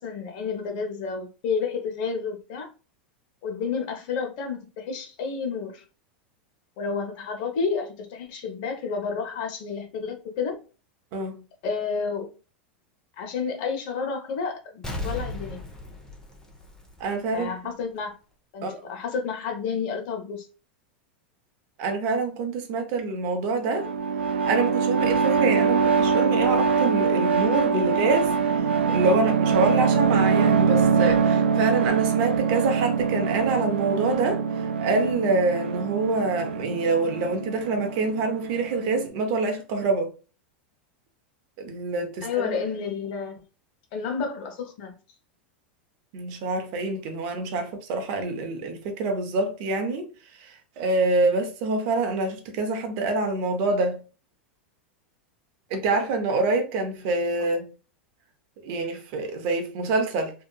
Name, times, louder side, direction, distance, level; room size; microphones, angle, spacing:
voice 1, 0.0-2.7 3.4-5.8 6.8-10.6 11.6-12.3 13.2-15.6 17.3-18.1 18.5-20.5 42.2-43.4 43.9-44.9, left 5 dB, 60° left, 0.8 m, -30 dB
Explosion, 14.8-17.4 17.8-17.9, left 2 dB, 10° left, 0.8 m, -36 dB
voice 2, 17.0-17.5 18.6-18.7 21.8-23.9 24.4-34.4 34.8-40.1 41.6-42.6 46.1-50.1 50.4-54.0 55.7-57.7 58.6-60.3, right 3 dB, 55° right, 0.8 m, -26 dB
sound 1, 23.6-39.1, right 6 dB, 85° right, 0.4 m, -23 dB
2.7 x 2.4 x 2.3 m
hypercardioid pair, 100°, 6 cm